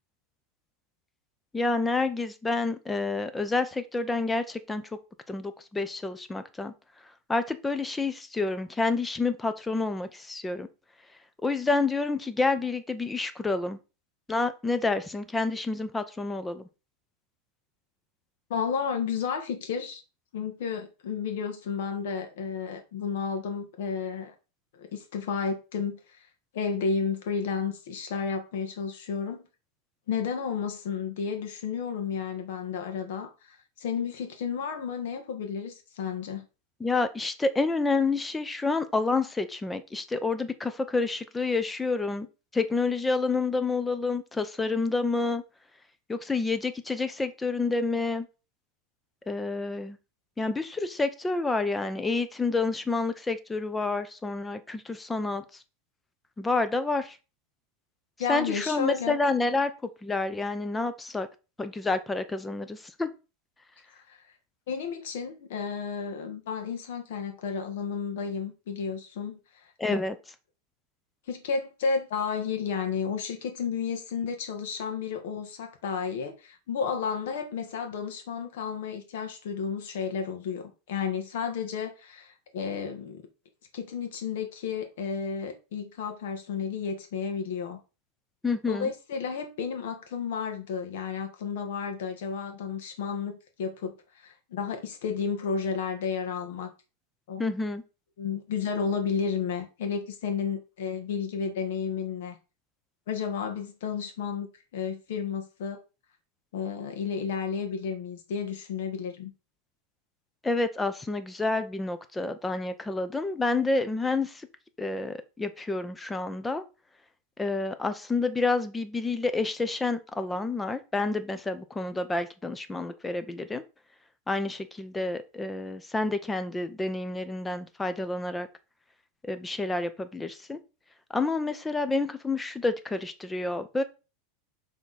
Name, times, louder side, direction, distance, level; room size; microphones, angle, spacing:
voice 1, 1.5-4.9 5.3-6.7 7.3-10.7 11.4-13.8 14.3-16.7 36.8-42.3 42.5-45.4 46.1-48.3 49.3-50.0 50.4-55.4 56.4-57.2 58.3-59.7 60.0-61.3 61.6-63.1 69.8-70.1 88.4-88.9 97.4-97.8 110.4-114.5 114.8-116.6 117.4-123.6 124.3-128.5 129.3-130.6 131.1-133.8, left 3 dB, 10° left, 0.5 m, -29 dB
voice 2, 18.5-20.0 20.3-24.3 24.8-26.0 26.5-29.5 30.1-36.4 58.2-59.2 63.9-64.2 64.7-69.4 71.3-83.3 83.7-87.8 88.7-96.7 97.3-97.5 98.2-102.4 103.1-105.8 106.5-109.3, left 6 dB, 75° left, 1.5 m, -32 dB
6.4 x 3.5 x 4.1 m
supercardioid pair, 155°, 0 cm